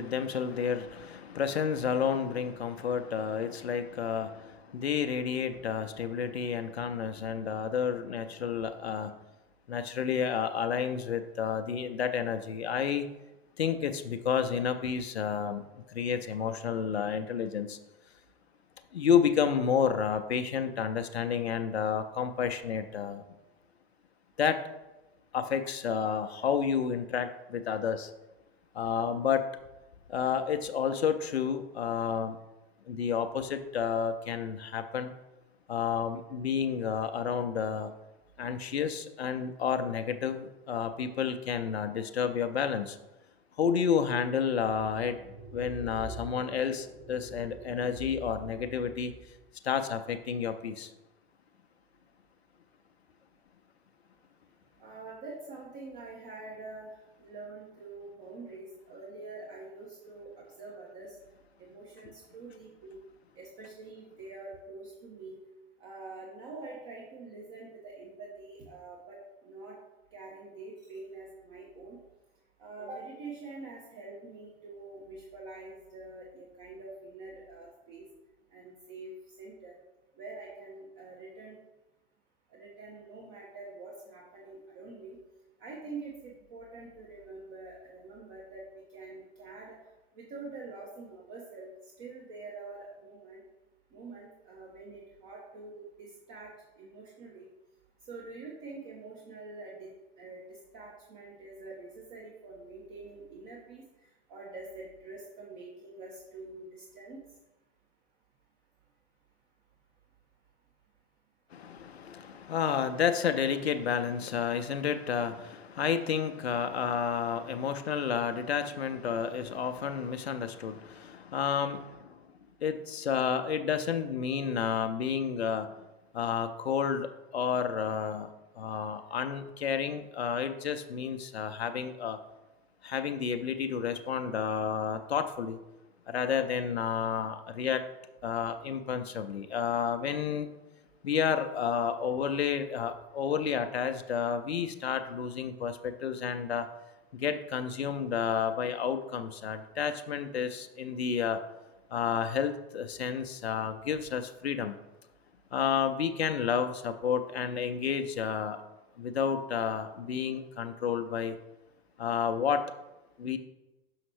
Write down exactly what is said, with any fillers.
themselves. Their presence alone bring comfort. Uh, it's like uh, they radiate uh, stability and calmness, and uh, other natural uh, naturally uh, aligns with uh, the that energy. I think it's because inner peace uh, creates emotional uh, intelligence. You become more uh, patient, understanding, and uh, compassionate. Uh, that affects uh, how you interact with others. Uh, but uh, it's also true, uh, the opposite uh, can happen. Um, being uh, around uh, anxious and or negative uh, people can uh, disturb your balance. How do you handle uh, it when uh, someone else's en- energy or negativity starts affecting your peace? Uh, that's something I had uh, learned through boundaries. Earlier, I used to observe others' emotions too deeply, especially if they are close to me. Uh, now I try to listen with the empathy, uh, but not carrying their pain as my own. Uh, meditation has helped me to visualize uh, a kind of inner uh, space and safe center where I can uh, return written no matter what's happening around me. I think it's important to remember remember that we can care without uh, losing ourselves. Still, there are moment, moments uh, when it's hard to discharge emotionally. So, do you think emotional uh, di- uh, detachment is uh, necessary for maintaining inner peace, or does it risk uh, making us too distant? Ah, that's a delicate balance, uh, isn't it? Uh, I think uh, uh, emotional uh, detachment uh, is often misunderstood. Um, it's uh, it doesn't mean uh, being uh, uh, cold or uh, uh, uncaring. Uh, it just means uh, having a having the ability to respond uh, thoughtfully rather than uh, react uh, impulsively. Uh, when we are uh, overly uh, overly attached, uh, we start losing perspectives and uh, get consumed uh, by outcomes. Uh, detachment is in the uh, uh, health sense uh, gives us freedom. Uh, we can love, support, and engage uh, without uh, being controlled by uh, what we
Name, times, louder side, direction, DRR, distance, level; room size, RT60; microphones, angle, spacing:
voice 1, 0.0-9.1 9.7-13.1 13.6-17.8 18.9-23.2 24.4-24.6 25.3-28.1 28.7-29.5 30.1-32.4 32.9-35.1 35.7-37.9 38.4-43.0 43.6-45.2 45.5-49.1 49.6-50.9 111.5-122.2 122.6-125.7 126.1-132.2 132.8-135.6 136.1-137.8 138.2-140.5 141.0-146.7 147.1-151.4 151.9-154.8 155.5-158.6 159.0-161.4 162.0-162.6 163.2-163.4, left 7 dB, 90° left, 9 dB, 0.5 m, -30 dB
sound 1, 44.6-49.4, right 4 dB, 30° right, 1.9 m, -46 dB
voice 2, 54.8-61.2 61.6-63.0 63.4-65.4 65.8-69.2 69.4-69.8 70.1-72.0 72.6-78.0 78.5-79.1 79.4-79.8 80.2-81.6 82.5-85.2 85.6-88.6 88.9-89.8 90.1-91.7 92.0-93.4 93.9-97.5 98.1-99.9 100.2-100.4 100.7-103.8 104.3-107.2, right 3 dB, 50° right, -3 dB, 1.4 m, -45 dB
6.3 x 5.7 x 3.1 m, 1.0 s
hypercardioid pair, 90°, 31 cm